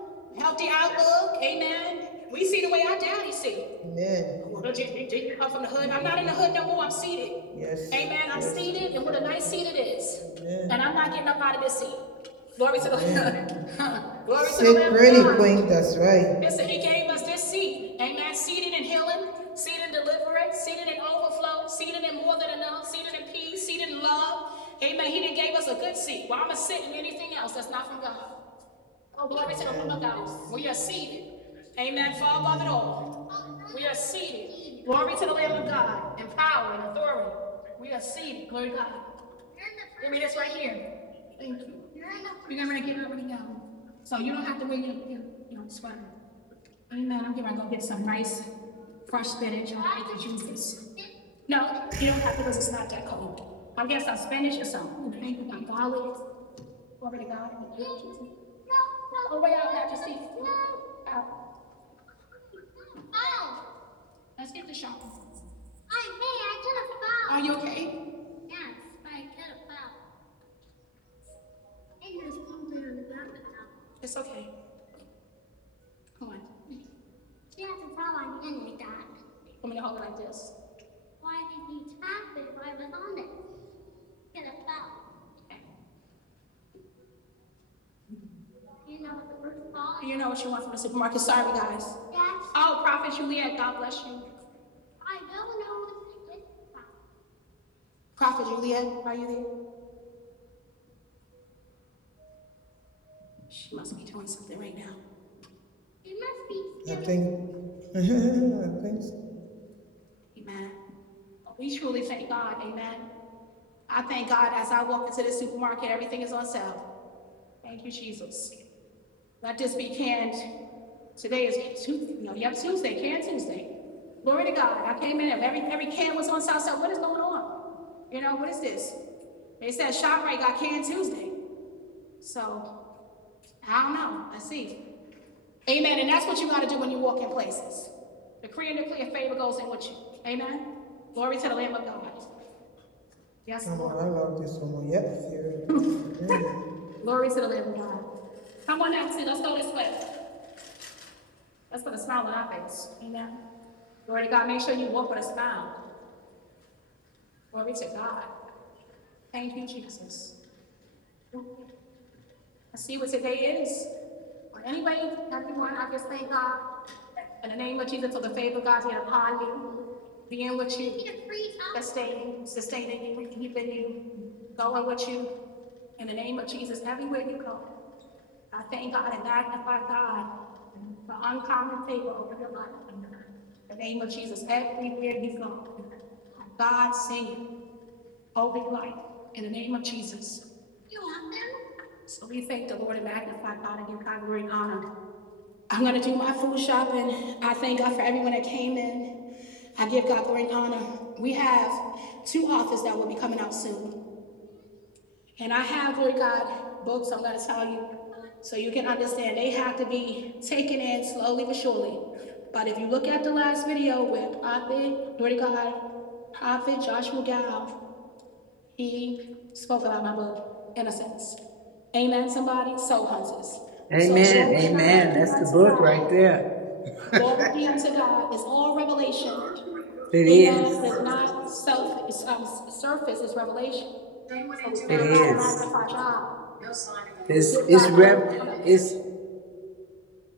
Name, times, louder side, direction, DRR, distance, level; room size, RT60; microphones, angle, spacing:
voice 1, 0.3-3.6 4.4-7.3 7.9-10.2 10.7-12.0 12.6-14.0 14.3-15.4 16.4-19.2 19.6-28.3 29.1-31.2 31.8-33.0 33.3-37.3 37.8-39.0 39.6-40.8 41.4-43.6 44.1-46.1 46.9-48.4 49.1-51.1 51.5-51.7 52.0-53.3 53.8-56.0 57.0-58.1 58.7-60.8 61.1-61.4 62.9-63.6 64.4-65.0 65.9-67.9 68.5-68.8 69.0-69.9 72.0-73.6 74.0-74.5 76.2-76.4 76.7-76.8 77.6-79.0 79.6-80.4 81.2-83.3 84.3-84.9 85.5-85.6 88.1-88.2 88.9-94.2 95.0-95.9 96.3-96.4 96.7-96.9 98.2-99.5 103.5-104.9 106.0-106.6 106.9-107.1 110.4-110.7 111.5-113.0 113.9-116.8 117.6-118.5 119.4-120.5 121.2-123.6 124.2-127.4 128.1-128.9 129.6-131.3 132.2-132.6 133.6-134.7 135.7-137.8 138.6-139.9 140.2-140.6 141.1-142.1 143.5-143.9 145.7-146.5 147.0-148.0 148.7-150.2 150.6-151.1 151.7-153.3 154.1-155.7 157.5-158.3 159.3-160.3 161.3-161.7 162.7-163.8 164.5-166.6 166.9-169.8 170.3-174.2 174.6-175.3 176.0-177.6 178.5-180.3 180.7-183.2 183.7-185.6 186.3-187.4 188.3-189.0 189.3-190.4 190.9-191.6 192.1-194.8 195.7-199.1 199.4-203.9 205.4-207.9 208.4-212.0 212.5-214.9 215.2-215.7 216.3-217.7 218.8-219.2 219.5-220.3 220.8-221.3 221.9-223.6 224.1-225.9 227.1-229.4 230.3-233.8 234.6-236.3 237.3-238.5, left 2 dB, 50° left, 3 dB, 1.4 m, -28 dB
voice 2, 3.8-4.3 5.8-6.4 7.5-7.9 8.3-9.0 10.2-10.8 11.1-11.2 12.8-13.3 14.5-16.3 29.5-30.0 32.0-32.8 51.9-52.2 62.4-62.9 71.3-71.4 72.2-72.4 88.6-88.7 106.8-107.3 107.9-109.1 143.6-145.6 146.2-146.5, right 2 dB, 45° right, 4 dB, 1.2 m, -24 dB
voice 3, 223.9-226.4 227.0-227.5 229.2-230.6 230.9-231.3 231.7-231.9 234.3-235.5 236.6-238.2 238.6-239.0, right 2 dB, 60° right, 8 dB, 0.6 m, -20 dB
20.5 x 7.4 x 5.5 m, 2.4 s
head